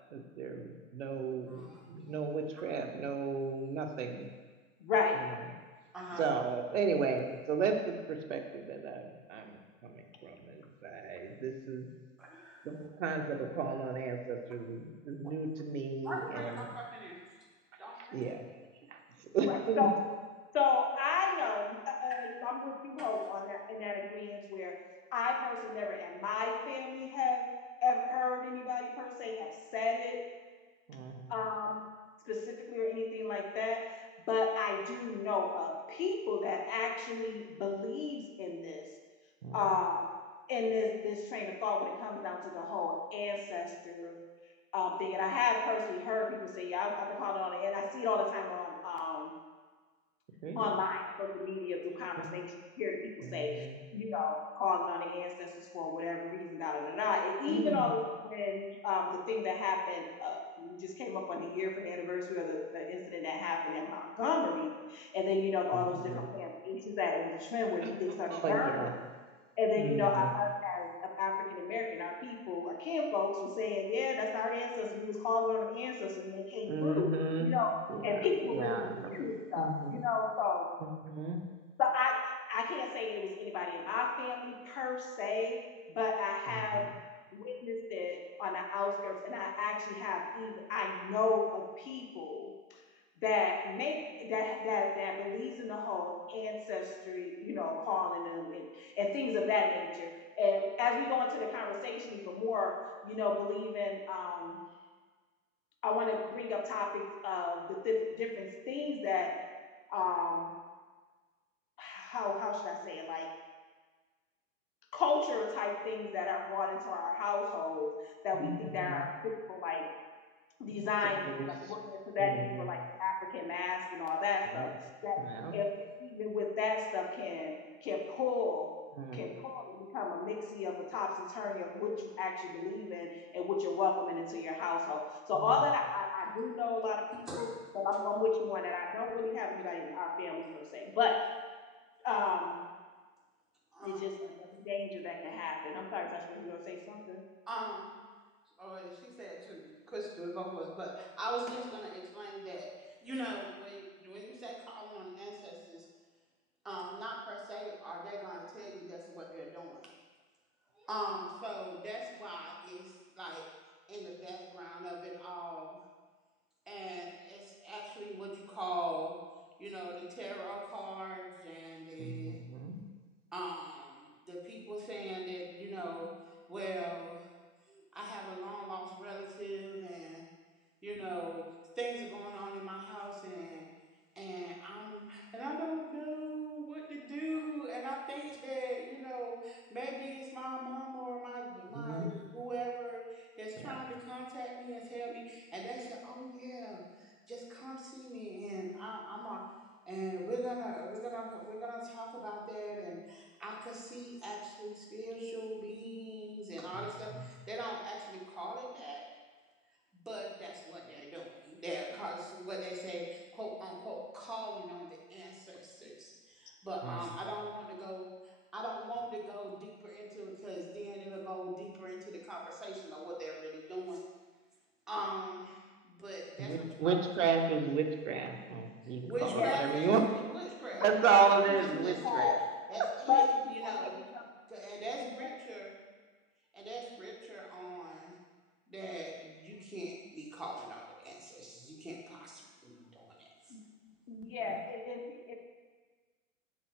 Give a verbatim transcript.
There no no witchcraft, no nothing, Right. you know. Uh-huh. So anyway, so that's the perspective that I'm I'm coming from is I this is the whole concept of calling on ancestors is, is new to me and yeah. Right. So, so I know, uh, and I'm with you, Hope, on that in that agreement. Where I personally never, and my family have ever heard anybody per se have said it, Mhm. um, specifically or anything like that. But I do know of people that actually believes in this, Mhm. um, in this this train of thought when it comes down to the whole ancestor um thing. And I have personally heard people say, "Yeah, I've, I've been calling on it," and I see it all the time on um Really? online on social media through conversations, hearing people say, Mhm. you know, calling on the ancestors for whatever reason, da da da da. And even on when um the thing that happened, uh, we just came up on a year for the anniversary of the, the incident that happened at Montgomery, and then you know all those different Mhm. plantations that it was a trend where they started Oh burning. yeah. And then, you know, Mhm. us as African American, our people, our kin folks were saying, yeah, that's our ancestors. We was calling on them ancestors and they came through, you Mhm. know, and Yeah. people were Yeah, really I remember. believing this stuff, you Mhm. know. So, Mhm. so I, I can't say it was anybody in my family per se, but I have Mhm. witnessed it on the outskirts, and I actually have even I know of people that make that that that believes in the whole ancestry, you know, calling them and and things of that nature. And as we go into the conversation even more, you know, believing um I want to bring up topics of the diff- different things that um how how should I say it, like culture type things that are brought into our households that we think that are Mhm. typical, like designs and stuff, and we'll Stickers. get into that deeper, like Mhm. the African mask and all that stuff. Yep. That Yeah. if, if even with that stuff can can pull can Mhm. pull and become a mixie of a topsy turvy of what you actually believe in and what you're welcoming into your household. So all that Mhm. I, I do know a lot of people, but I'm, I'm with you on that. I don't really have anybody in our family per se, but um, it's Um, just another danger that can happen. I'm sorry, Tasha, you were gonna say something? um, oh, she said to Crystal go first, but I was just gonna explain that, you know, when when you say calling on ancestors, um, not per se are they gonna tell you that's what they're doing. Um, so that's why it's like in the background of it all, and it's actually what you call, you know, the tarot cards and the Mhm. um the people saying that, you know, well, I have a long lost relative and you know things are going on in my house and and I'm and I don't know what to do and I think that you know maybe it's my mama or my my Mhm. whoever that's Yeah. trying to contact me and tell me and they said, oh yeah, just come see me and I, I'm a and we're gonna we're gonna we're gonna talk about that and I could see actually spiritual beings and all this stuff. Mhm. They don't actually call it that, but that's what they're doing. They're cause what they say, quote unquote, calling on the ancestors. But um, Right. I don't want to go. I don't want to go deeper into it because then it'll go deeper into the conversation of what they're really doing. Um, but that's Witch, what you call it. witchcraft is witchcraft. So you can call it Witchcraft whatever is you want. strictly witchcraft. That's all it is, That's it. witchcraft. That's But it. You okay, know, and that's scripture. And there's scripture on that you can't be calling on the ancestors. You can't possibly be doing that. yeah, and, and see,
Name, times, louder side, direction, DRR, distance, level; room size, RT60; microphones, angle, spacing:
voice 1, 0.1-4.3 5.1-5.2 6.1-11.9 12.6-16.6 18.1-18.4 18.9-19.9 30.9-31.3 39.4-39.6 50.4-50.7 52.2-52.3 53.2-53.8 57.5-57.9 65.7-66.3 67.8-67.9 68.3-68.9 69.8-70.3 76.7-77.5 77.9-80.0 80.8-81.4 86.5-86.9 118.3-119.0 120.7-121.7 122.2-122.7 124.5-124.7 125.2-125.5 129.0-129.2 135.3-135.6 172.0-172.8 191.7-192.1 193.6-193.8 207.1-207.2 216.8-217.0 226.4-230.0 230.4-230.5 230.8-232.4 233.8-233.9 244.4-244.5, right 5 dB, 65° right, 4 dB, 0.7 m, -34 dB
voice 2, 1.5-2.1 5.9-6.3 12.2-12.7 16.0-17.2 17.8-18.2 22.1-22.2 23.0-23.1 137.3-137.5 143.7-144.2 147.5-147.9 148.6-155.9 156.6-159.8 160.7-163.4 163.9-165.8 166.7-169.1 169.6-172.7 173.3-177.3 177.7-180.2 180.8-181.4 181.8-183.7 184.2-199.4 199.9-209.0 209.9-224.0 224.9-226.5 226.8-227.0 228.8-230.0 230.3-230.8 231.1-231.3 231.6-232.3 232.7-234.1 234.5-235.7 236.5-238.2 238.7-243.5 243.8-243.9 244.4-244.6, right 1 dB, ahead, -4 dB, 0.5 m, -42 dB
voice 3, 4.8-5.2 19.4-19.9 20.5-24.8 25.1-27.5 27.8-30.2 31.3-31.8 32.3-34.0 34.3-38.9 39.5-40.1 40.5-44.2 44.7-49.3 50.6-53.7 53.9-68.9 69.6-77.1 77.4-77.7 78.0-80.7 81.8-85.6 85.9-86.9 87.3-92.8 93.2-104.6 105.8-109.4 109.9-110.5 111.8-113.3 114.9-119.9 120.6-124.7 125.0-125.2 125.5-127.6 127.8-128.7 129.1-137.5 137.7-141.3 142.0-142.6 143.8-147.2 229.3-229.5 230.8-231.2 231.7-232.4 233.1-233.3 233.6-233.8 234.1-234.2 235.2-235.3 243.5-243.6 244.1-245.3, left 5 dB, 45° left, 3 dB, 0.8 m, -34 dB
6.1 x 3.7 x 4.2 m, 1.4 s
figure-of-eight pair, 110°, 40 cm